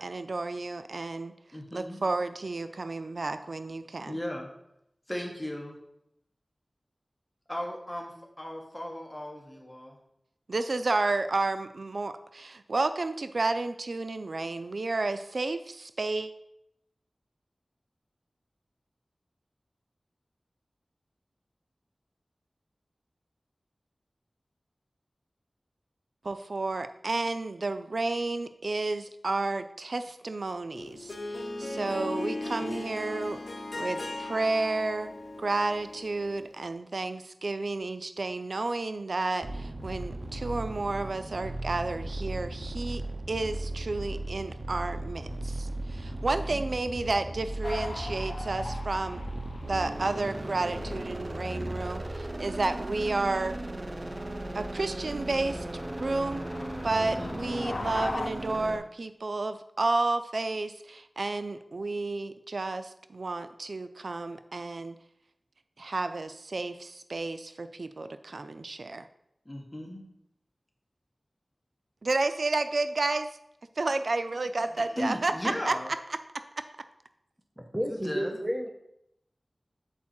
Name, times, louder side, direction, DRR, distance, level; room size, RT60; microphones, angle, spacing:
voice 1, 0.0-1.3 1.7-4.1 10.5-16.3 26.2-33.4 33.8-35.1 35.4-43.0 43.3-49.2 49.7-53.6 54.5-55.6 55.9-56.5 56.8-65.0 65.8-69.1 72.0-73.3 73.8-75.3 75.6-75.7 76.6-76.7, right 3 dB, 75° right, 10 dB, 0.3 m, -31 dB
voice 2, 1.5-2.0 4.1-4.5 5.1-5.8 7.5-10.0 32.4-32.7 46.0-46.6 52.9-53.1 57.0-57.8 69.5-70.0 74.8-75.9 77.9-78.3, left 1 dB, 15° left, 0 dB, 1.6 m, -37 dB
Harp, 30.7-36.5, left 2 dB, 80° left, 0.8 m, -37 dB
sound 1, 39.4-58.8, right 1 dB, 40° right, 0.7 m, -36 dB
sound 2, 47.6-58.3, left 2 dB, 60° left, 0.4 m, -41 dB
voice 3, 77.6-78.7, equal, 10° right, 3 dB, 0.8 m, -31 dB
7.3 x 4.6 x 4.3 m, 0.79 s
wide cardioid pair, 55°, 0 cm